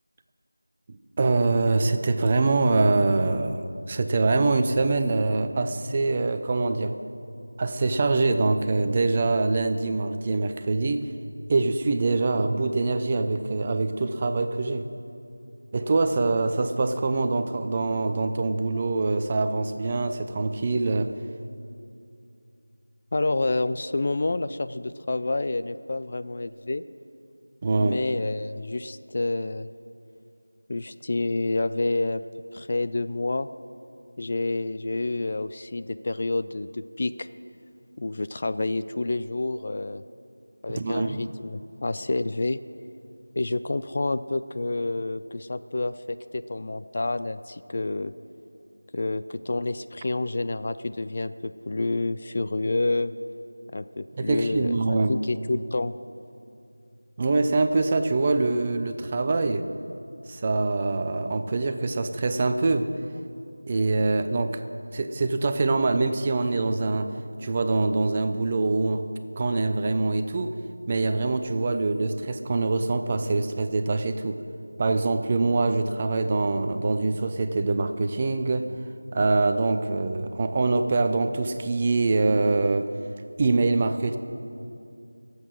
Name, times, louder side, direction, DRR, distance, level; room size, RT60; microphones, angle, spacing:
voice 1, 0.9-7.0 7.6-11.1 11.5-14.9 15.7-21.1 27.6-28.0 40.7-41.2 54.2-55.1 57.2-59.7 60.3-62.9 63.7-64.6 64.9-67.1 67.4-69.1 69.4-70.5 70.9-74.4 74.8-78.7 79.1-82.9 83.4-84.2, right 3 dB, 20° right, 8 dB, 0.5 m, -24 dB
voice 2, 23.1-26.8 27.8-29.7 30.7-32.2 32.5-33.5 34.2-37.3 38.0-40.0 40.6-42.6 43.4-48.1 48.9-53.1 53.7-55.9, left 2 dB, 35° left, 12 dB, 0.3 m, -28 dB
21.5 x 8.1 x 6.2 m, 2.5 s
figure-of-eight pair, 175°, 0 cm